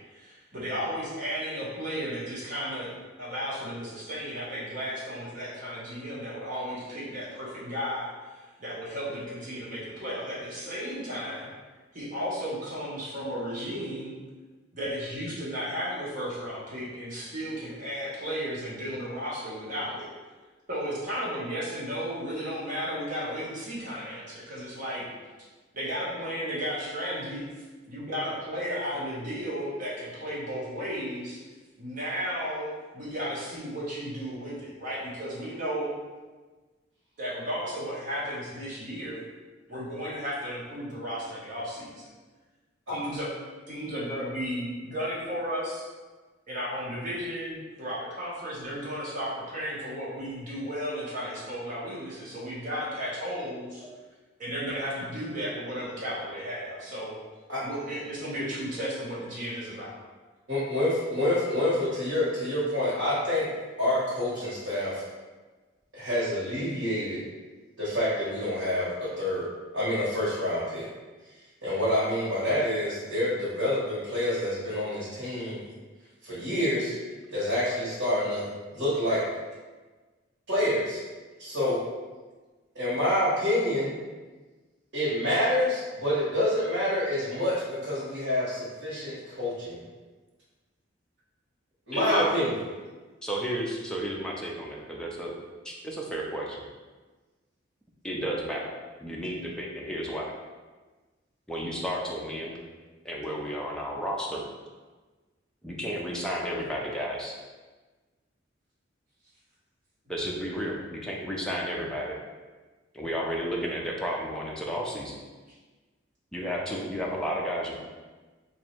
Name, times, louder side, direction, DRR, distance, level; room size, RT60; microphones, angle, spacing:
voice 1, 0.0-2.9 3.2-11.5 11.9-14.2 14.7-20.1 20.7-25.1 25.7-27.5 27.9-31.4 31.8-35.9 37.2-39.2 39.7-42.1 42.9-43.3 43.7-45.9 46.5-53.8 54.4-57.1 57.6-59.9, equal, 40° right, -7 dB, 1.1 m, -34 dB
voice 2, 60.5-63.5 63.8-65.0 65.9-67.2 67.8-69.4 69.7-70.9 71.6-75.6 76.2-77.0 77.3-78.4 78.7-79.2 80.5-81.0 81.4-81.8 82.7-84.0 84.9-89.8 91.9-92.6, left 1 dB, 70° right, -12 dB, 1.3 m, -27 dB
voice 3, 91.9-92.5 93.2-95.3 95.6-96.5 98.0-98.7 99.0-100.3 101.5-102.6 103.0-104.4 105.6-107.3 110.1-112.2 112.9-115.2 116.3-117.8, equal, 5° left, -3 dB, 0.5 m, -32 dB
3.0 x 2.6 x 4.3 m, 1.3 s
head